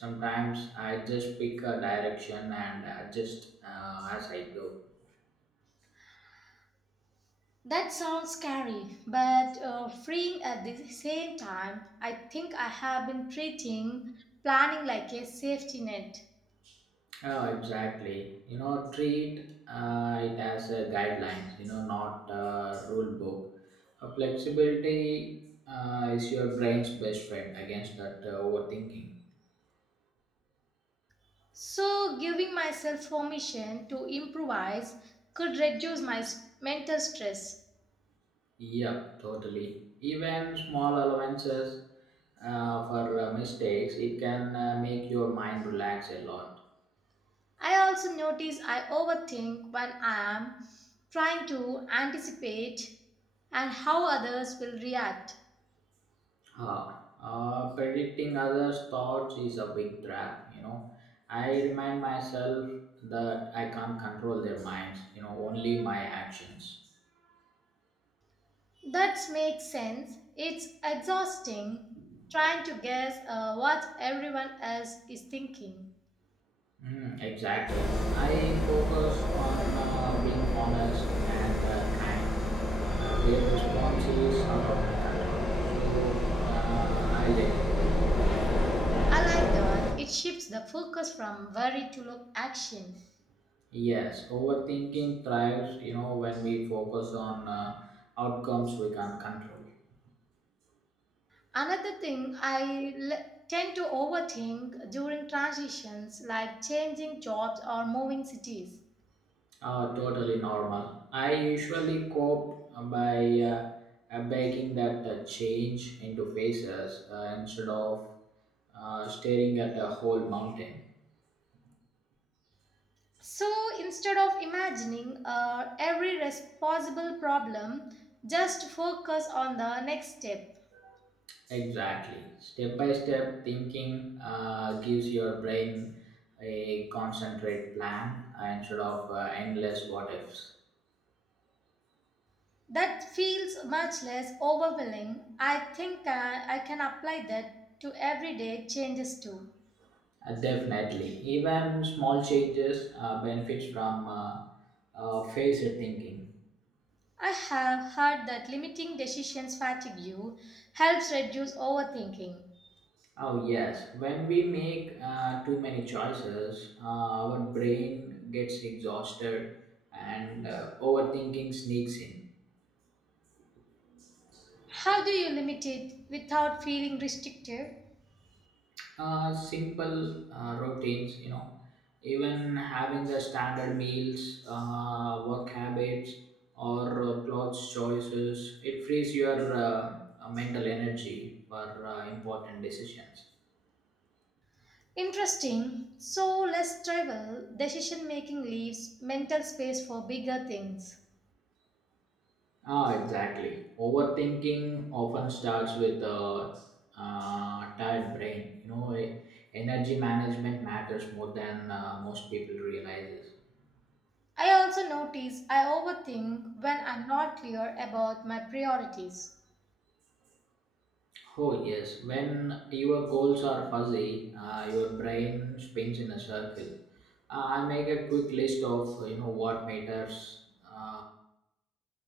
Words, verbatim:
Sometimes I just pick a direction and adjust uh, as I go. That sounds scary, but uh, freeing at the same time. I think I have been treating planning like a safety net. Oh, exactly. You know, treat uh, it as a guidelines. You know, not a rule book. A flexibility uh, is your brain's best friend against that uh, overthinking. So, giving myself permission to improvise could reduce my s- mental stress. Yep, totally. Even small allowances uh, for uh, mistakes, it can uh, make your mind relax a lot. I also notice I overthink when I am trying to anticipate and how others will react. Huh. Uh, predicting others' thoughts is a big trap, you know. I remind myself that I can't control their minds, you know, only my actions. That makes sense. It's exhausting trying to guess uh, what everyone else is thinking. Mm, exactly. I focus on uh, being honest and uh, kind. Uh, their responses out of my control. So uh, I let it go. I like that. It shifts the focus from worry to look action. Yes, overthinking thrives, you know, when we focus on uh, outcomes we can't control. Another thing I l- tend to overthink during transitions like changing jobs or moving cities. Uh, totally normal. I usually cope by uh, uh, breaking that uh, change into phases uh, instead of uh, staring at a whole mountain. So instead of imagining uh, every responsible problem, just focus on the next step. Exactly. Step by step thinking uh, gives your brain a concentrate plan uh, instead of uh, endless what ifs. That feels much less overwhelming. I think uh, I can apply that to everyday changes too. Uh, definitely. Even small changes uh, benefits from uh, uh, phased thinking. I have heard that limiting decisions fatigue helps reduce overthinking. Oh, yes. When we make uh, too many choices, uh, our brain gets exhausted and uh, overthinking sneaks in. How do you limit it without feeling restrictive? Uh, simple uh, routines, you know, even having a standard meals, uh, work habits, or uh, clothes choices, it frees your uh, uh, mental energy for uh, important decisions. Interesting. So less travel, decision making leaves mental space for bigger things. Ah, exactly. Overthinking often starts with a uh, tired brain. You know, e- energy management matters more than uh, most people realizes. I also notice I overthink when I'm not clear about my priorities. Oh yes, when your goals are fuzzy, uh, your brain spins in a circle. Uh, I make a quick list of you know what matters uh,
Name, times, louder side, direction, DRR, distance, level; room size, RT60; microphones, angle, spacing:
voice 1, 0.0-4.7 16.6-16.7 17.1-23.4 24.0-25.3 25.7-29.1 38.6-41.8 42.4-46.5 56.5-60.8 61.3-66.8 71.9-72.3 76.8-82.3 82.9-88.0 93.7-99.7 109.6-113.7 114.1-118.1 118.7-120.8 130.7-131.0 131.5-135.9 136.4-140.5 150.2-154.4 154.9-156.2 163.2-169.5 169.9-172.2 173.9-174.7 178.8-181.5 182.0-186.2 186.6-193.2 202.6-206.6 206.9-213.3 221.2-226.8 227.3-231.0, right 4 dB, 85° right, 0 dB, 0.4 m, -33 dB
voice 2, 7.6-14.0 14.4-16.0 31.6-34.9 35.4-37.5 47.6-50.5 51.1-52.9 53.5-55.2 68.8-70.1 70.4-71.8 72.3-75.9 89.1-93.0 101.5-103.2 103.5-108.7 123.2-127.8 128.2-130.4 142.7-147.5 147.8-149.5 157.2-162.4 174.7-175.8 176.1-177.7 195.0-200.9 214.4-219.3, right 1 dB, 20° right, 7 dB, 0.3 m, -32 dB
sound 1, 77.7-89.9, left 1 dB, 40° left, 0.7 m, -28 dB
2.5 x 2.4 x 3.1 m, 0.84 s
supercardioid pair, 80°, 0 cm